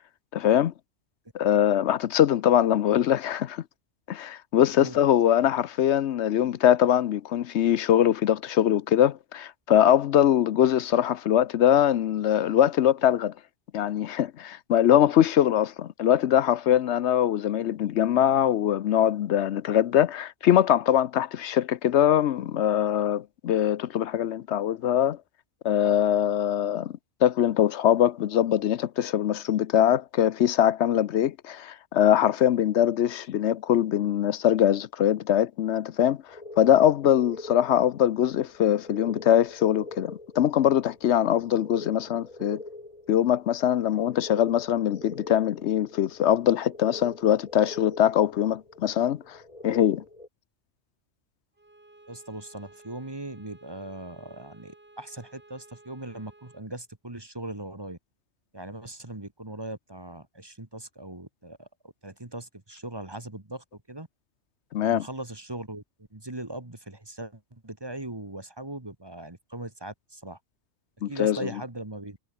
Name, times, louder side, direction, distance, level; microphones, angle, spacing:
voice 1, 0.3-0.7 1.3-3.6 4.1-13.3 13.7-25.2 25.6-42.6 43.1-49.4 49.6-50.0 64.7-65.0 71.0-71.4, left 10 dB, 80° left, 1.0 m, -22 dB
sound 1, 36.3-50.3, left 2 dB, 35° left, 3.0 m, -44 dB
Bowed string instrument, 51.5-56.7, right 2 dB, 60° right, 5.0 m, -55 dB
voice 2, 52.1-58.0 58.5-64.1 64.8-70.4 71.1-72.2, right 1 dB, 20° right, 1.8 m, -39 dB
omnidirectional pair, 1.2 m